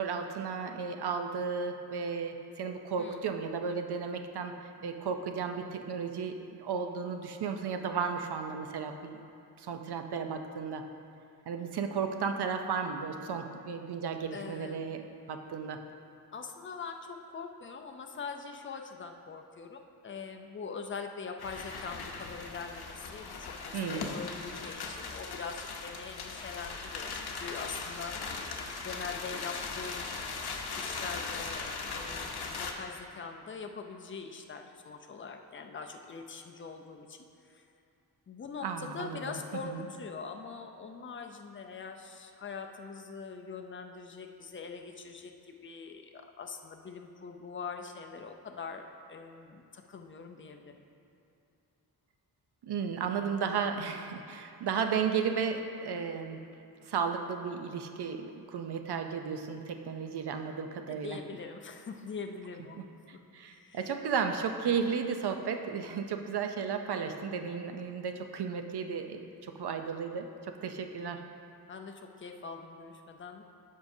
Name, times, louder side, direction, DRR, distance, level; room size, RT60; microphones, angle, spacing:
voice 1, 0.0-9.2 9.6-10.9 11.5-15.8 23.7-24.1 38.6-39.9 52.6-56.4 56.9-61.2 63.1-71.2, right 6 dB, 80° right, 6 dB, 0.6 m, -34 dB
voice 2, 3.0-3.3 14.3-15.0 16.3-30.1 30.8-37.2 37.4-37.7 38.3-48.8 49.1-50.7 60.9-62.9 63.5-63.8 71.7-73.4, left 5 dB, 30° left, 4 dB, 0.5 m, -43 dB
sound 1, 21.4-32.7, left 4 dB, 75° left, 0.8 m, -39 dB
13.0 x 5.5 x 2.7 m, 2.8 s
wide cardioid pair, 150°, 39 cm